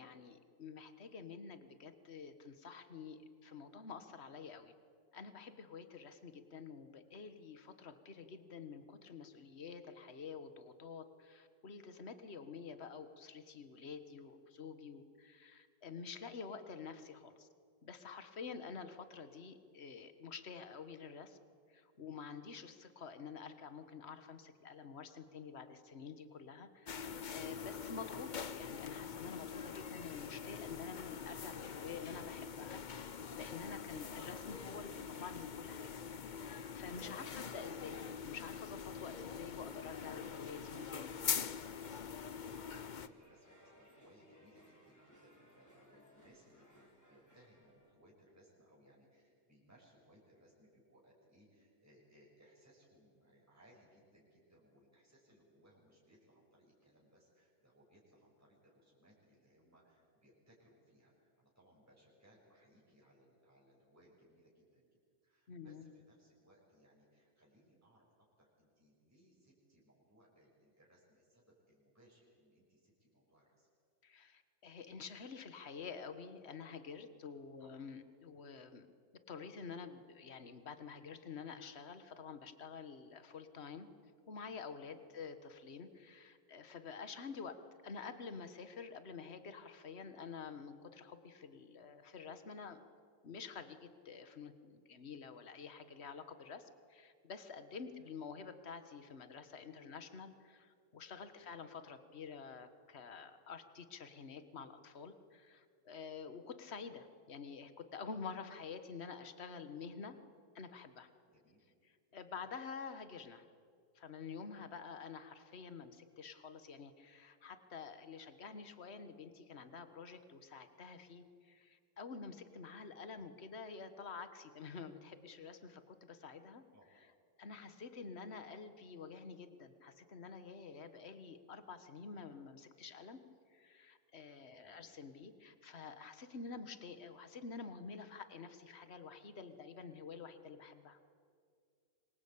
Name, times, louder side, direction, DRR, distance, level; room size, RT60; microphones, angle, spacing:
voice 1, 0.0-4.7 5.1-17.5 17.8-21.4 21.7-32.8 33.3-35.9 36.2-41.1 65.5-65.9 74.0-78.9 79.3-83.9 84.3-92.8 93.2-110.2 110.5-111.1 112.1-113.4 113.9-126.6 127.4-133.2 133.5-141.0, left 5 dB, 40° left, 10 dB, 1.6 m, -49 dB
sound 1, 26.9-43.1, left 7 dB, 75° left, 0.4 m, -44 dB
sound 2, 39.8-47.9, equal, 10° left, 5.5 m, -65 dB
voice 2, 42.3-68.1 68.4-73.7 77.6-77.7 84.9-85.2 98.0-98.1 101.4-101.5 111.3-111.6 112.3-112.5 126.7-126.9 134.5-134.9 136.4-136.6, equal, 10° right, -4 dB, 6.1 m, -67 dB
26.0 x 23.0 x 8.7 m, 2.2 s
omnidirectional pair, 1.9 m